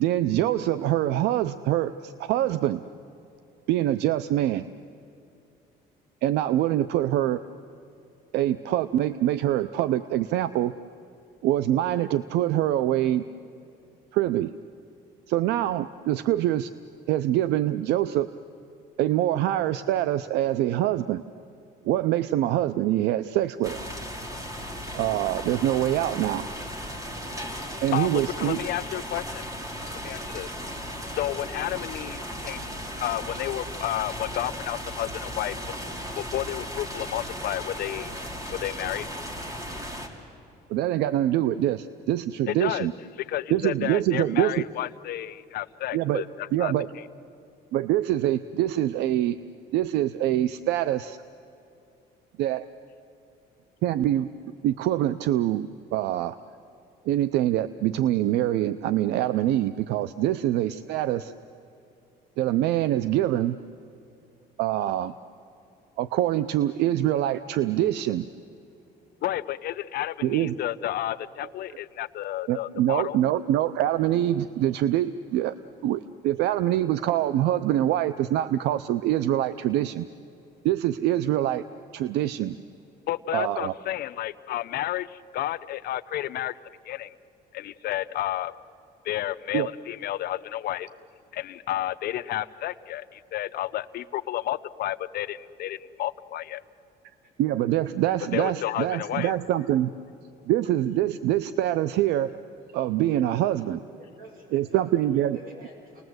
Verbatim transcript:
Then Joseph, her, hus her husband, being a just man, and not willing to put her a pub, make, make her a public example, was minded to put her away privy. So now the scriptures has given Joseph a more higher status as a husband. What makes him a husband? He had sex with her. Uh, there's no way out now. And um, he was, let me ask you a question. Let me answer this. So when Adam and Eve came, uh, when they were, uh, when God pronounced them husband and wife, before they were fruitful and multiplied, were they, were they married? But that ain't got nothing to do with this. This is tradition. It does, because you this said is, that they're a, married is, once they have sex, yeah, but, but that's yeah, not but, the case. But this is a this is a this is a status that can't be equivalent to uh, anything that between Mary and I mean Adam and Eve, because this is a status that a man is given uh, according to Israelite tradition. Right, but isn't Adam and Eve the the, uh, the template? Isn't that the, the, the no, model? No, no, Adam and Eve, the tradition. Yeah. If Adam and Eve was called husband and wife, it's not because of Israelite tradition. This is Israelite tradition. Well, but that's uh, what I'm saying. Like uh, marriage, God uh, created marriage in the beginning, and He said uh, they're male yeah. and female, they're husband and wife, and uh, they didn't have sex yet. He said, uh, "Let be fruitful and multiply," but they didn't. They didn't multiply yet. Yeah, but that's that's that's that's, that's something. This is this this status here of being a husband is something that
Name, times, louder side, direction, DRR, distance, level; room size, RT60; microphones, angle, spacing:
voice 1, 0.0-2.8 3.7-4.7 6.2-7.4 8.3-10.7 11.4-13.2 14.1-14.5 15.3-16.7 17.1-18.3 19.0-21.2 21.8-23.8 24.9-26.5 27.8-28.6 40.7-42.9 43.5-44.6 45.9-46.2 46.5-46.9 47.7-49.4 49.7-51.2 52.4-52.7 53.8-54.3 54.6-56.4 57.1-61.3 62.4-63.6 64.6-65.1 66.0-68.3 70.2-70.5 72.5-75.5 75.8-80.1 80.6-81.6 81.9-82.6 83.3-83.7 89.5-89.7 97.4-99.9 100.5-102.3 102.7-103.8 104.5-105.4, right 13 dB, 85° right, 14 dB, 0.6 m, -24 dB
sound 1, 23.6-40.1, equal, 20° right, 2.8 m, -36 dB
voice 2, 27.2-29.5 30.0-30.5 31.1-32.7 33.0-35.6 36.2-38.1 38.5-39.1 42.5-42.9 43.2-47.0 69.2-73.2 83.1-86.6 86.9-87.1 87.5-88.5 89.0-90.9 91.3-96.6 98.3-99.4, left 13 dB, 65° left, 14 dB, 0.7 m, -31 dB
voice 3, 103.4-106.0, right 2 dB, 60° right, 1 dB, 6.3 m, -48 dB
30.0 x 20.0 x 7.9 m, 2.7 s
cardioid pair, 110°, 17 cm